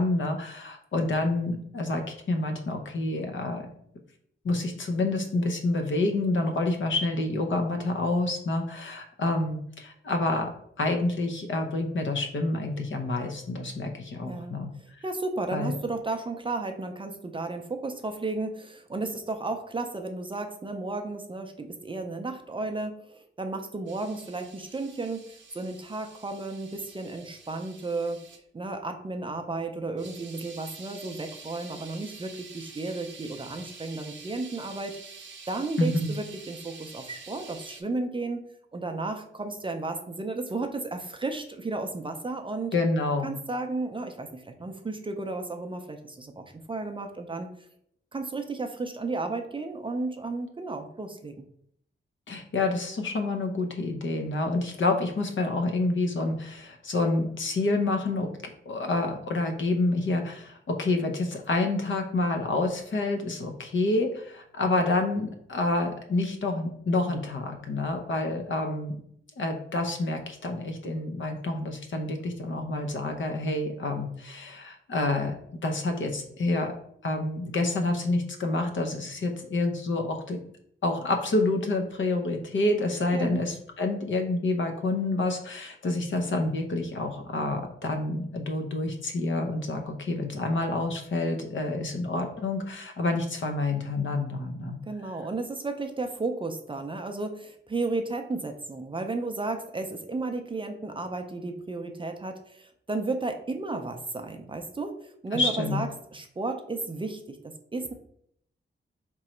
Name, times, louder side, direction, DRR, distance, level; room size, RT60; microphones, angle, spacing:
voice 1, 0.0-3.7 4.4-10.5 10.8-15.0 15.5-15.8 35.8-36.1 42.7-43.3 52.3-58.3 58.7-69.0 69.4-75.3 75.6-76.7 77.0-80.4 80.8-94.8 105.3-105.8, left 2 dB, 65° left, 4 dB, 0.7 m, -28 dB
voice 2, 14.2-14.6 15.0-28.2 28.5-35.2 35.5-42.7 43.2-47.7 48.1-51.5 83.1-83.4 94.8-107.9, right 3 dB, 25° right, 5 dB, 0.4 m, -33 dB
sound 1, 23.9-28.4 30.0-37.8, right 4 dB, 60° right, 0.6 m, -47 dB
3.7 x 3.0 x 4.3 m, 0.69 s
wide cardioid pair, 175°, 21 cm